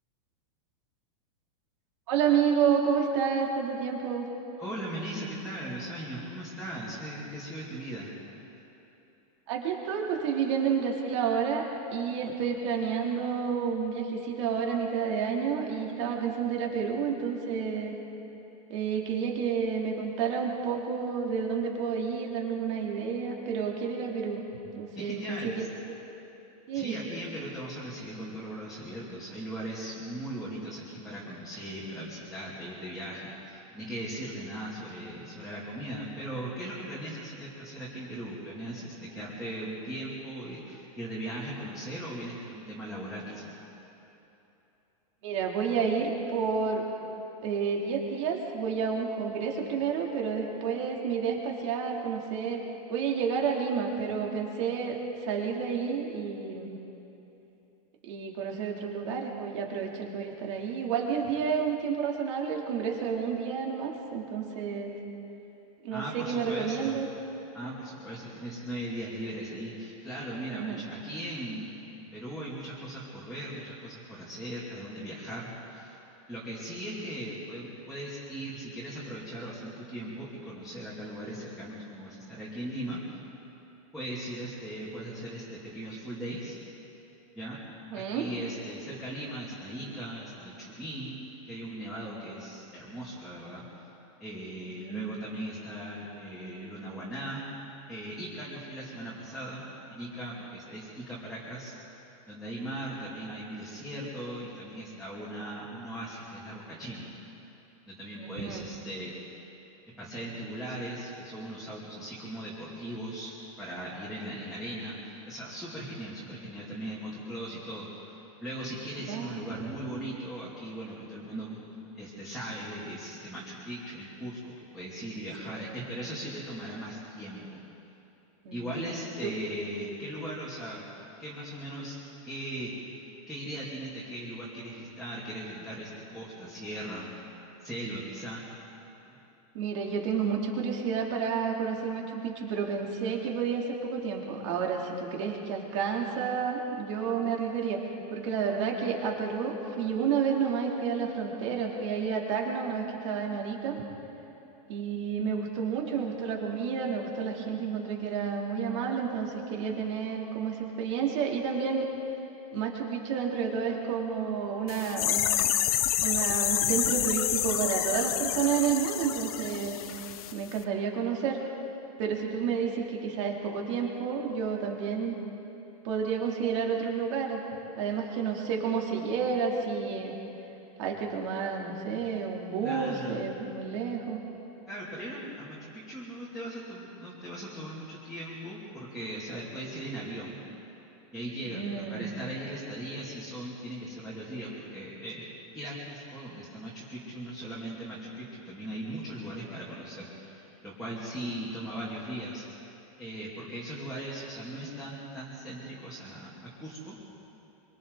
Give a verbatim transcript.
Hola amigo, ¿cómo estás? Tanto tiempo. Hola Melissa, ¿qué tal? Los años, ¿cómo estás? ¿Qué, qué ha sido de tu vida? Aquí estoy, pues estoy viviendo en Brasil ahora y estoy planeando un viajecito ahora a mitad de año y estaba pensando ir a Perú, entonces eh, quería que me contara un poco de dónde puedo ir, darme algunas ideas, pero quiero ir a Perú, Qué entonces pensé genial. que Sí, sí. aquí en Perú te vamos a recibir con todos los brazos abiertos. Hay lugares muy bonitos aquí para conocer, para visitar, para ir de viaje. Ni que decirte nada sobre, sobre la comida. Pero, ¿qué es lo que planeas hacer, hacer aquí en Perú? ¿Planeas este, quedarte un tiempo, i- ir de viaje, conocer o vienes por un tema laboral quizá? Mira, voy a ir por eh, diez días, voy a un congreso primero, pero después mi idea es pasear, conocer. Voy a llegar a Lima, pero pensé salir de ahí y, y conocer otros lugares, voy a aprovechar que voy a estar ahí. Igual diez días es un tiempo razonable, el congreso es un día nomás, entonces no Ah, sé por qué me supuesto. recomiendas. Ah, por supuesto, tienes nueve días libres ahí. Claro, mira, Ujú. pucha, aquí en, en Perú hay muchas cosas por ver, muchas cosas por hacer, a dónde viajar. Lo que sí es que pue- puedes ir, si quieres aprovechar bastante tu tiempo y conocer acá lugares cercanos como vas a estar aquí en Lima, puedes ir, este, puedes hacer este pequeños full days, ¿ya? Ujú. Aquí, este, cerca a Lima está Ica, está el Churín, que hay un nevado que es hermoso, la verdad. Eh, luego Mm. también está eh, Lunahuaná. Eh, Ica, yo fui la semana pasada en Ica porque es, es Ica Paracas, donde hay mar, también hay un desierto y también está una, un oasis que es la Boca Chica, donde también puedes Ujú. este, eh, pasear en tubulares, que son unos autos así como deportivos para ir en la, en la arena. O sea, súper genial, súper genial. También hay motocross y todo. Luego, si quieres ir a un Ya. lugar muy bonito, aquí, bueno, que todo el mundo este, sabe, es este Machu Picchu en Cusco, que puedes ir y viajar, eh, pero eso sí te tomará más tiempo. Mm. Igual, Tú, este, ¿qué lugar, o sea, qué más o menos, qué, qué idea tienes de qué lugar quieres visitar? ¿Quieres visitar este costa, sierra, selva, quizá? mira, yo tengo mucha curiosidad para conocer Machu Picchu, pero pensé que podía ser poco tiempo. Ahora, si tú crees que alcanza, yo me arriesgaría, porque la verdad que a Perú fui una vez nomás y fui a la frontera, fui ahí a Tacna una vez que estaba en Arica y me gustó mucho, me gustó la comida, me gustó la gente, encontré que era muy amable, entonces quería tener como esa experiencia y también Machu Picchu dentro de todo es como una, un, una- un centro turístico para todas las personas en el mundo, entonces me encantaría conocer. Pero si tú me dices que quizás es poco tiempo, yo también podría considerar otros lugares. Además que no sé cómo se llega, si hay que tomar, no sé, un bus, Claro. eh, muy lejos. Claro, para ir a, a Machu Picchu no te vas a tom- no te vas a tomar mucho tiempo porque, o sea, puedes ir en avión y ahí llegas, pero para Mm, estar ahí la estadía sí son, tienen que ser varios días porque eh, ir a Cusco, donde está Machu Picchu, no es solamente Machu Picchu, también hay muchos lugares para conocer, lo cual sí toma varios días, eh, porque esos lugares, o sea, no están tan céntricos a, a Cusco,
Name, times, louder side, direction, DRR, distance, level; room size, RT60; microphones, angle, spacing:
voice 1, 2.1-4.3 9.5-18.0 18.7-24.4 24.8-25.7 26.7-27.0 45.2-46.9 47.4-52.6 52.9-56.8 58.0-65.0 65.8-67.1 70.5-70.8 87.9-88.3 94.8-95.3 108.3-108.7 119.0-119.4 125.6-125.8 128.4-128.9 129.2-129.3 139.5-147.8 148.1-153.8 154.7-161.9 162.5-165.2 166.0-169.8 170.3-171.4 172.0-175.2 175.8-177.4 177.8-180.1 180.8-184.2 191.4-192.1, right 6 dB, 50° right, -1 dB, 3.1 m, -30 dB
voice 2, 4.6-8.1 25.0-25.7 26.7-43.5 65.9-67.0 67.5-76.0 76.3-83.2 83.9-86.6 87.3-87.6 87.9-91.1 91.4-93.9 94.2-97.4 97.9-99.6 99.9-101.8 102.3-107.1 107.8-109.4 110.0-121.6 121.9-124.4 124.7-127.6 128.5-130.8 131.2-132.0 132.2-132.7 133.3-137.1 137.6-138.4 138.8-139.2 182.6-183.2 184.7-190.4 191.1-195.3 195.5-202.7 203.0-207.0, right 1 dB, ahead, -10 dB, 2.8 m, -39 dB
sound 1, 164.7-170.3 170.6-170.7, left 11 dB, 65° left, 1.0 m, -28 dB
26.5 x 24.5 x 4.0 m, 3.0 s
supercardioid pair, 170°, 20 cm